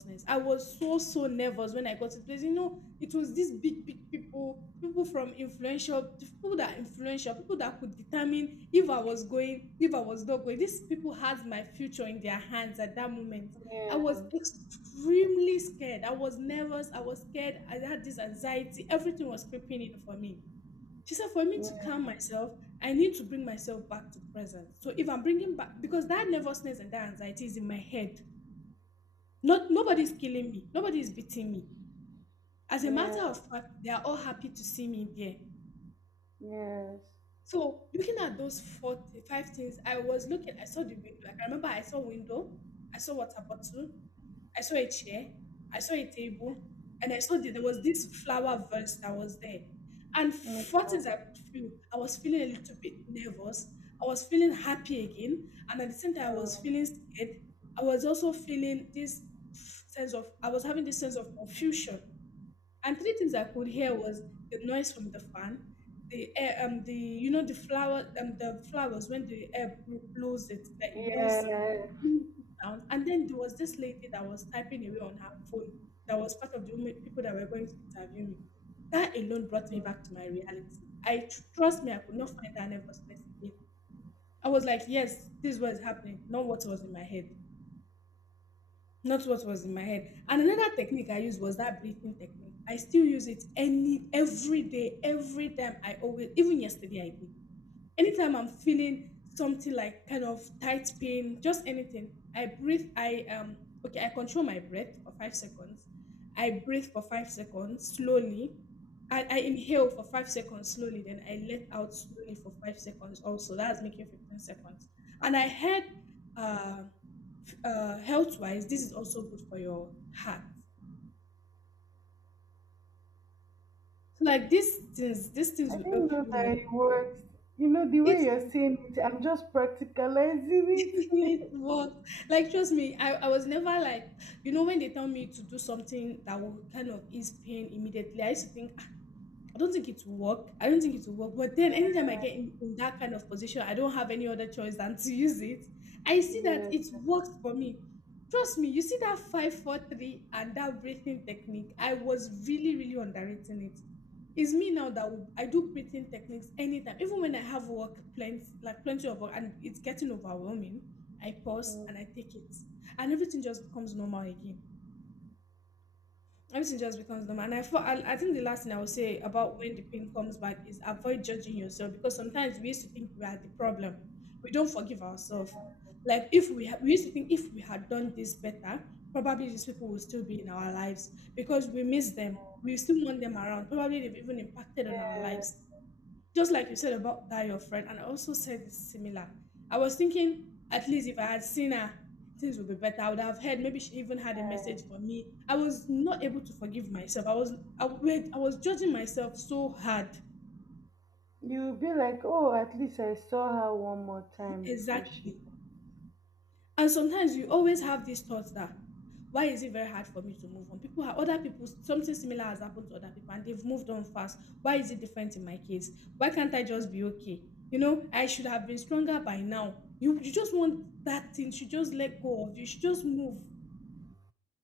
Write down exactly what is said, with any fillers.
nervousness. I was so so nervous when I got to the place. You know, it was these big big people, people from influential, people that are influential, people that could determine if I was going, if I was not going. These people had my future in their hands at that moment. I Yeah. was extremely scared. I was nervous. I was scared. I had this anxiety. Everything was creeping in for me. She said, for me to Yeah. calm myself, I need to bring myself back to present. So if I'm bringing back, because that nervousness and that anxiety is in my head, not nobody's killing me, nobody is beating me. As a matter Yeah. of fact, they are all happy to see me there. Yes. So looking at those four, five things, I was looking. I saw the window. I can remember I saw window, I saw water bottle, I saw a chair, I saw a table, and I saw that there was this flower vase that was there. And four things I could feel. I was feeling a little bit nervous. I was feeling happy again, and at the same time, I was feeling scared. I was also feeling this sense of. I was having this sense of confusion. And three things I could hear was the noise from the fan, the air, um, the you know the flower, um, the flowers when the air bl- blows it, like it does Yeah. sound. And then there was this lady that was typing away on her phone. That was part of the women, people that were going to interview me. That alone brought me back to my reality. I trust me, I could not find that nervousness again. I was like, yes, this was happening, not what was in my head. Not what was in my head. And another technique I used was that breathing technique. I still use it any every day, every time I always even yesterday I did. Anytime I'm feeling something like kind of tight pain, just anything, I breathe. I um okay, I control my breath for five seconds. I breathe for five seconds slowly. I, I inhale for five seconds slowly, then I let out slowly for five seconds also. That's making fifteen seconds. And I heard uh, f- uh, health wise, this is also good for your heart. So, like these things, these things I will didn't help know that you. it works. You know, the way It's you're saying it, I'm just practicalizing it it. works. Like trust me, I, I was never like you know when they tell me to do something that will kind of ease pain immediately. I used to think "Ah, I don't think it will work. I don't think it will work. But then anytime I get in, in that kind of position, I don't have any other choice than to use it. I see that it Yeah. works for me. Trust me, you see that five, four, three, and that breathing technique. I was really, really underrating it. It's me now that will, I do breathing techniques anytime, even when I have work plenty, like plenty of work, and it's getting overwhelming. I pause and I take it, and everything just becomes normal again. Everything just becomes normal. And I thought, I, I think the last thing I would say about when the pain comes back is avoid judging yourself because sometimes we used to think we are the problem. We don't forgive ourselves. Like if we ha- we used to think if we had done this better, probably these people will still be in our lives because we miss them. We still want them around. Probably they've even impacted on our Yeah. lives. Just like you said about that your friend, and I also said it's similar. I was thinking at least if I had seen her, things would be better. I would have heard maybe she even had a message for me. I was not able to forgive myself. I was I, wait, I was judging myself so hard. You'll be like, oh, at least I saw her one more time before she. Exactly. And sometimes you always have these thoughts that why is it very hard for me to move on? People have other people, something similar has happened to other people and they've moved on fast. Why is it different in my case? Why can't I just be okay? You know, I should have been stronger by now. You, you just want that thing, you should just let go of, you should just move.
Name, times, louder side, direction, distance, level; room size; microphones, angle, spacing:
voice 1, 0.0-2.7 3.1-4.5 4.8-13.5 13.9-14.5 14.9-20.4 21.1-22.5 22.8-24.0 24.3-28.1 29.4-31.6 32.7-35.3 37.5-39.0 39.3-42.4 42.9-43.4 43.7-43.9 44.5-45.3 45.7-46.6 47.0-49.6 50.1-51.2 51.5-53.6 54.0-55.4 55.7-56.9 57.1-57.3 57.8-59.1 59.5-62.0 62.8-64.2 64.5-65.6 66.1-71.3 72.0-72.2 72.6-75.7 76.1-77.7 77.9-78.3 78.9-80.6 81.0-82.8 83.4-83.5 84.4-85.1 85.4-87.2 89.0-90.0 90.3-92.1 92.4-97.1 98.0-99.0 99.4-102.1 102.3-103.5 103.9-104.8 105.2-105.7 106.3-108.5 109.1-112.4 112.6-113.9 114.3-114.8 115.2-115.8 116.4-116.9 117.6-119.9 120.1-120.4 124.2-126.5 128.0-128.2 130.9-138.9 139.5-145.6 146.0-147.7 148.3-153.7 154.4-157.9 158.2-160.8 161.2-162.0 162.9-164.6 166.5-173.9 174.4-175.5 176.0-178.8 179.1-181.1 181.4-182.4 182.6-185.4 186.3-189.3 189.7-190.4 190.7-191.9 192.4-195.2 195.5-200.1 204.5-205.3 206.8-208.7 209.3-214.3 214.6-215.9 216.2-217.4 217.7-219.7 220.0-220.7 221.1-223.4, left 4 dB, 35° left, 1.6 m, -33 dB
voice 2, 4.2-4.9 5.8-5.9 7.3-7.4 11.8-12.1 12.4-12.7 13.0-14.3 14.8-15.1 16.1-16.2 16.9-18.8 19.5-21.0 21.6-22.1 22.7-22.8 23.6-23.7 23.9-24.6 24.9-25.0 25.8-26.0 27.0-28.7 31.3-32.2 32.8-33.4 33.8-33.9 34.6-34.8 35.4-35.9 36.4-37.0 38.6-39.0 39.5-39.6 40.8-41.0 41.3-41.5 42.0-42.1 42.5-43.0 43.5-44.3 45.3-45.8 46.5-47.1 49.0-50.1 50.4-51.0 51.7-51.8 53.1-53.9 56.2-56.7 58.7-58.8 59.2-59.6 61.3-61.7 62.2-62.5 64.5-64.6 65.4-66.2 68.6-68.8 69.6-69.7 70.0-70.2 70.6-72.0 72.7-72.9 74.1-75.6 76.7-79.0 79.5-81.1 82.4-83.4 83.9-84.0 86.1-86.4 86.7-86.8 87.2-87.8 90.0-90.1 91.9-92.8 96.2-96.3 97.1-97.9 101.4-101.5 102.3-102.5 103.7-104.0 105.0-105.1 105.3-106.3 107.7-108.0 109.0-109.1 110.8-111.0 111.4-111.8 112.4-112.7 114.2-114.8 115.0-115.2 116.3-116.5 117.0-117.6 119.3-120.5 120.8-121.1 125.7-127.3 127.6-130.9 131.2-131.3 136.1-136.2 136.4-136.7 137.0-137.9 138.8-139.5 141.7-142.3 142.8-143.2 143.5-143.6 144.6-145.0 145.8-146.7 150.3-150.6 151.1-151.2 151.6-151.8 153.2-154.3 156.2-156.6 158.1-158.2 158.5-158.7 159.4-160.0 160.8-162.9 163.9-165.3 167.3-167.6 168.8-169.0 169.9-171.0 171.9-172.0 173.1-173.7 174.2-174.5 175.3-176.1 178.5-179.2 180.1-180.3 180.7-181.3 181.9-182.0 182.4-182.6 184.5-184.6 184.9-186.2 187.2-187.3 188.1-189.7 192.3-192.4 194.3-195.4 196.8-197.3 200.4-200.9 201.4-206.1 208.4-209.4 210.3-211.0 212.5-213.6 214.5-214.7 215.3-216.2 216.8-216.9 217.6-217.7 218.9-219.0 219.7-219.8 221.2-221.9 222.2-222.3 223.3-223.4 223.7-224.1, right 3 dB, 20° right, 0.8 m, -38 dB
24.5 x 14.5 x 3.2 m
cardioid pair, 90°, 20 cm